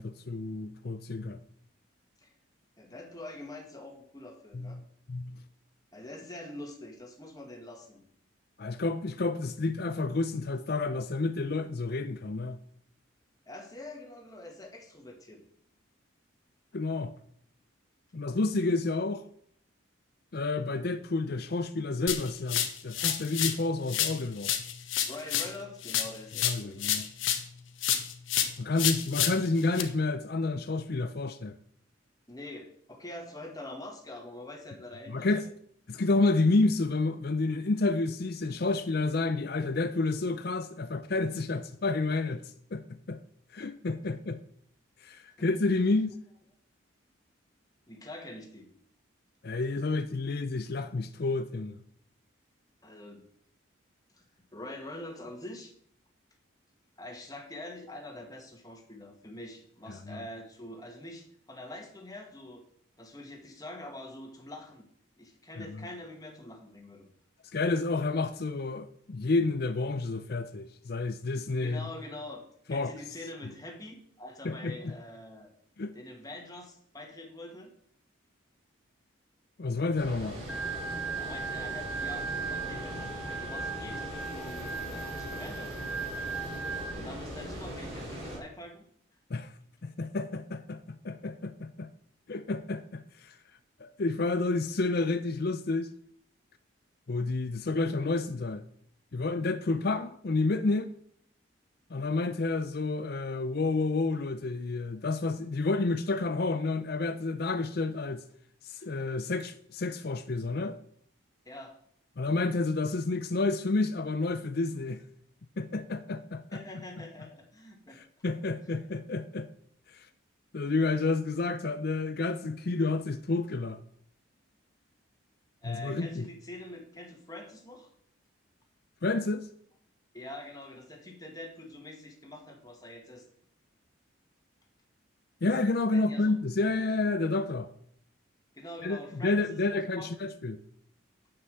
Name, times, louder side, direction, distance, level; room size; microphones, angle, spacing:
voice 1, 0.0-1.4 4.5-5.4 8.6-12.6 16.7-17.1 18.1-19.2 20.3-24.5 26.4-27.1 28.6-31.6 35.1-35.5 35.9-43.2 43.5-44.4 45.0-46.2 49.4-51.8 59.9-60.2 65.6-65.9 67.5-71.9 72.7-72.9 74.4-74.9 75.8-76.0 79.6-80.4 89.3-89.5 89.8-91.9 92.3-93.4 93.8-95.9 97.1-98.6 99.1-100.9 101.9-108.2 108.6-110.8 112.2-115.0 115.6-116.6 117.0-117.1 117.9-119.5 119.9-120.1 120.5-123.8 125.6-126.3 129.0-129.5 135.4-137.7 138.8-140.6, left 3 dB, 50° left, 0.5 m, -30 dB
voice 2, 2.8-4.8 5.9-8.0 13.5-15.4 25.1-26.8 32.3-35.3 45.4-45.5 47.9-48.7 52.8-53.2 54.2-54.3 54.5-55.7 57.0-62.6 63.0-64.9 65.2-67.1 71.6-72.4 72.7-75.5 75.9-77.7 81.2-85.7 86.9-88.9 111.5-111.8 116.5-118.0 125.6-127.9 130.1-133.2 135.9-136.3 138.5-140.1, left 1 dB, 20° left, 1.8 m, -45 dB
sound 1, 22.1-23.6 23.9-27.5 27.8-29.8, left 10 dB, 75° left, 1.1 m, -30 dB
Water, 80.0-88.4, equal, 30° right, 4.1 m, -40 dB
Organ, 80.5-86.9, right 5 dB, 5° right, 1.1 m, -37 dB
9.5 x 5.8 x 7.9 m
head